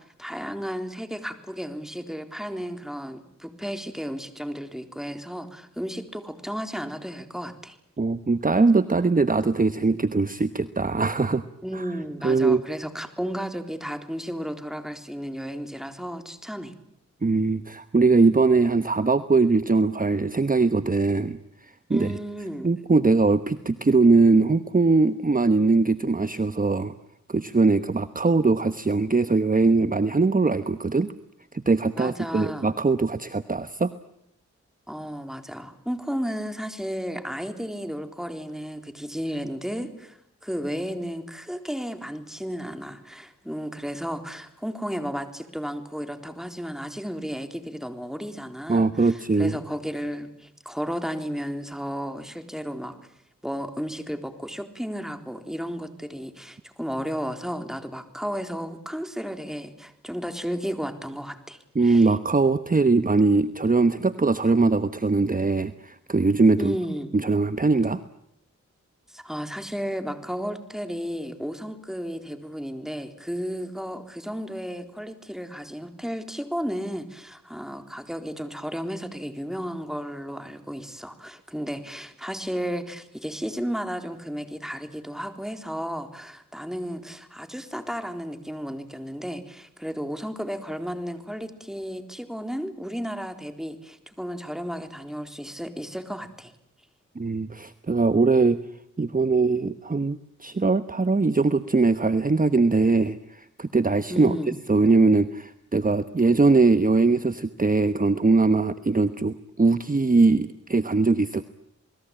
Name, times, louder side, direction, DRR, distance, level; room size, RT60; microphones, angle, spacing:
voice 1, 0.0-7.8 11.6-16.7 21.9-22.7 32.0-32.7 34.9-53.0 53.4-62.1 66.6-67.2 69.1-96.5 104.1-104.6, equal, ahead, 7 dB, 3.9 m, -33 dB
voice 2, 8.0-11.4 11.7-11.8 12.2-12.6 17.2-21.4 21.9-22.1 22.6-26.9 27.3-31.1 31.5-33.9 48.7-49.5 61.7-66.7 67.1-68.0 97.2-98.6 99.0-104.4 104.7-111.4, right 3 dB, 30° right, 12 dB, 1.1 m, -21 dB
29.0 x 20.5 x 8.9 m, 0.73 s
cardioid pair, 50°, 29 cm